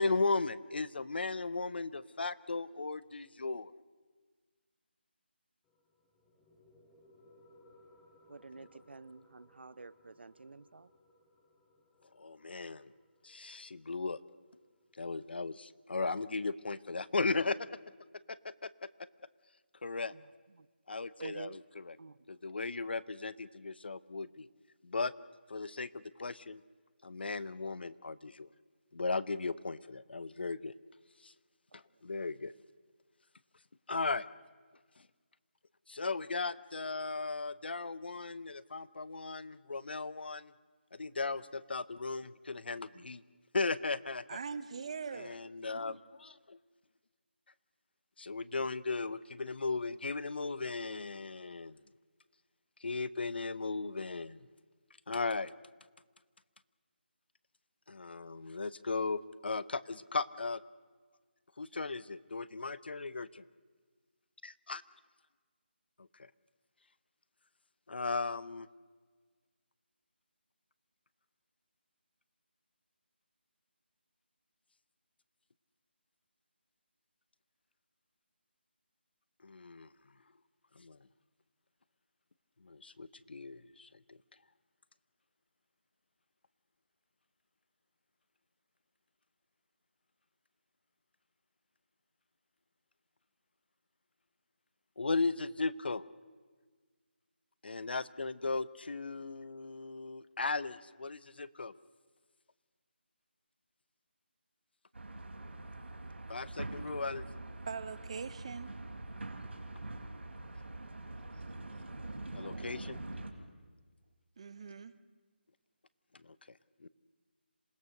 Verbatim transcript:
and woman. Is a man and woman de facto or de jure? Wouldn't it depend on how they're presenting themselves? Oh man, she blew up. That was that was all right. I'm gonna give you a point for that one. Correct. I would say that was correct because the way you're representing to yourself would be. But for the sake of the question, a man and woman are de jure. But I'll give you a point for that. That was very good. Very good. All right. So we got uh, Daryl one, Elefampa one, Romel one. I think Daryl stepped out the room. He couldn't handle the heat. I'm here. And uh, so we're doing good. We're keeping it moving. Keeping it moving. Keeping it moving. All right. Um, let's go. Uh, is, uh, whose turn is it? Dorothy, my turn or your turn? Okay. Um, hmm, I'm gonna, I'm gonna switch gears, I think. What is the zip code? And that's going to go to Alice. What is the zip code? Five second rule, Alice. A location. A location? Mm-hmm. Okay.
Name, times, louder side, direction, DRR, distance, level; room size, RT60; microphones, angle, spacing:
voice 1, 0.0-3.7 12.2-12.9 13.2-14.2 15.0-17.7 18.3-18.9 19.8-20.1 20.9-21.5 21.9-22.0 22.3-24.5 24.8-25.1 25.5-26.6 27.0-28.5 28.9-30.7 31.2-31.3 31.7-32.5 33.9-34.3 35.9-40.5 41.0-43.2 43.5-44.4 45.1-46.6 48.2-51.8 52.8-54.4 55.1-55.5 57.9-60.6 61.6-63.4 64.4-64.8 66.2-66.3 67.9-68.7 79.4-79.9 80.8-81.0 82.6-84.2 95.0-96.1 97.6-101.8 106.3-107.3 111.1-111.2 112.3-113.0 116.2-116.4 116.8-116.9, left 3 dB, 65° left, 18 dB, 0.8 m, -36 dB
sound 1, 5.6-16.7, left 1 dB, 10° left, 1.1 m, -65 dB
voice 2, 8.3-10.9 20.1-20.7 21.2-21.6 22.0-22.2 31.7-32.0 42.9-43.1, right 3 dB, 65° right, 18 dB, 0.7 m, -49 dB
voice 3, 44.3-46.0 106.5-106.6 107.7-108.7 114.4-114.9, right 5 dB, 35° right, 14 dB, 0.8 m, -42 dB
sound 2, 104.9-113.3, right 2 dB, 85° right, 3.4 m, -44 dB
27.0 x 17.5 x 6.5 m, 1.5 s
figure-of-eight pair, 170°, 6 cm